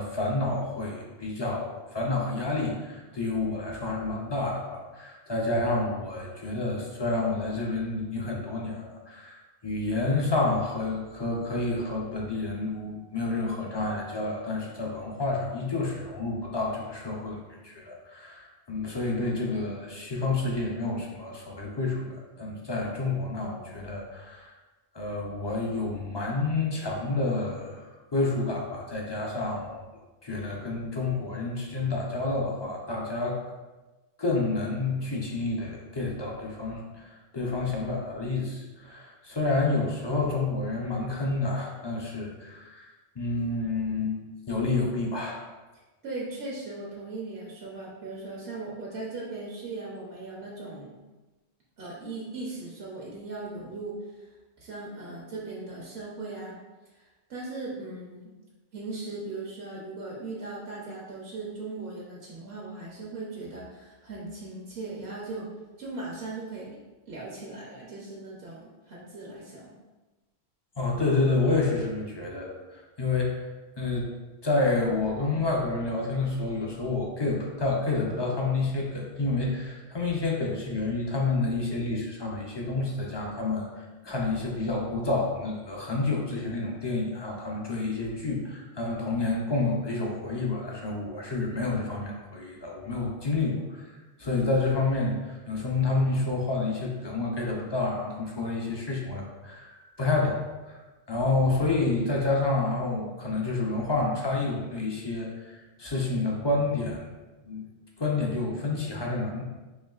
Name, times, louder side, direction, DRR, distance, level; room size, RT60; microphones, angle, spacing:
voice 1, 0.0-17.4 17.6-22.1 22.4-24.5 24.9-29.8 30.2-33.4 34.2-42.9 43.2-44.2 44.5-45.4 70.8-73.4 73.8-74.1 74.4-100.8 101.1-107.0 107.4-107.7 108.0-109.4, left 3 dB, 40° left, -2 dB, 0.4 m, -29 dB
voice 2, 46.0-50.9 51.8-54.3 54.6-56.6 57.0-58.3 58.7-65.5 65.8-66.8 67.1-69.7, right 3 dB, 75° right, -4 dB, 1.0 m, -38 dB
4.3 x 3.0 x 2.3 m, 1.2 s
omnidirectional pair, 1.1 m